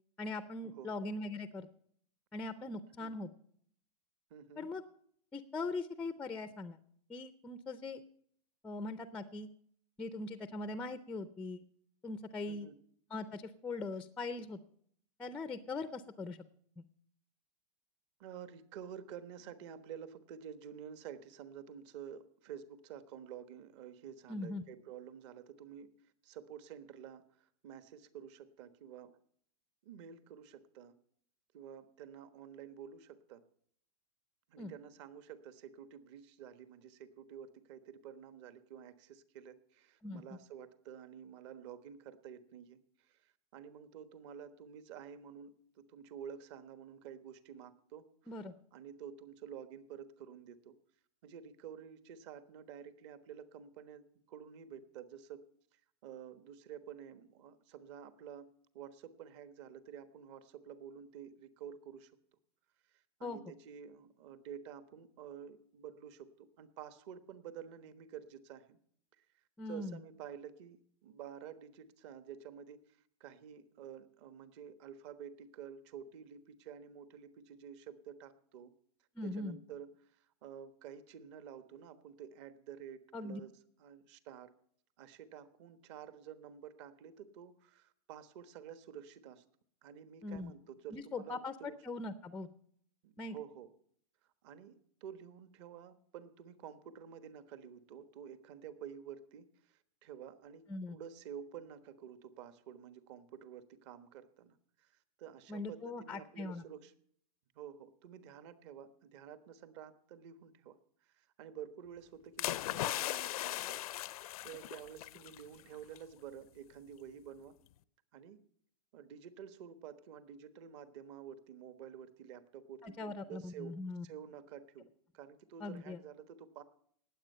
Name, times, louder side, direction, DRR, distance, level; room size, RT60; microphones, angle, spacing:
voice 1, 0.2-1.7 2.3-3.3 4.6-4.8 5.3-6.8 7.1-8.0 8.6-9.5 10.0-11.6 12.0-12.7 13.1-14.6 15.2-16.4 16.8-16.9 24.3-24.6 34.6-34.7 40.0-40.4 48.3-48.5 63.2-63.4 69.6-70.0 79.2-79.6 83.1-83.4 90.2-90.5 90.9-92.5 93.2-93.3 100.7-101.0 105.5-106.6 122.8-124.1 125.6-126.0, left 3 dB, 5° left, 11 dB, 0.5 m, -41 dB
voice 2, 4.3-4.7 12.5-12.8 18.2-25.9 26.2-29.1 29.8-30.9 31.5-33.4 34.5-48.1 48.7-50.7 51.2-55.4 56.0-58.5 58.7-62.1 62.9-68.8 69.2-69.3 69.7-78.7 79.2-83.5 83.8-84.5 85.0-89.4 89.8-91.8 93.0-93.7 94.4-106.9 107.5-110.8 111.0-117.6 118.1-118.4 118.9-123.8 124.0-124.9 125.1-126.6, right 8 dB, 45° right, 11 dB, 1.3 m, -50 dB
sound 1, 112.4-115.4 115.7-116.0, left 14 dB, 65° left, 0.5 m, -38 dB
19.0 x 8.0 x 5.5 m, 0.63 s
supercardioid pair, 155°, 20 cm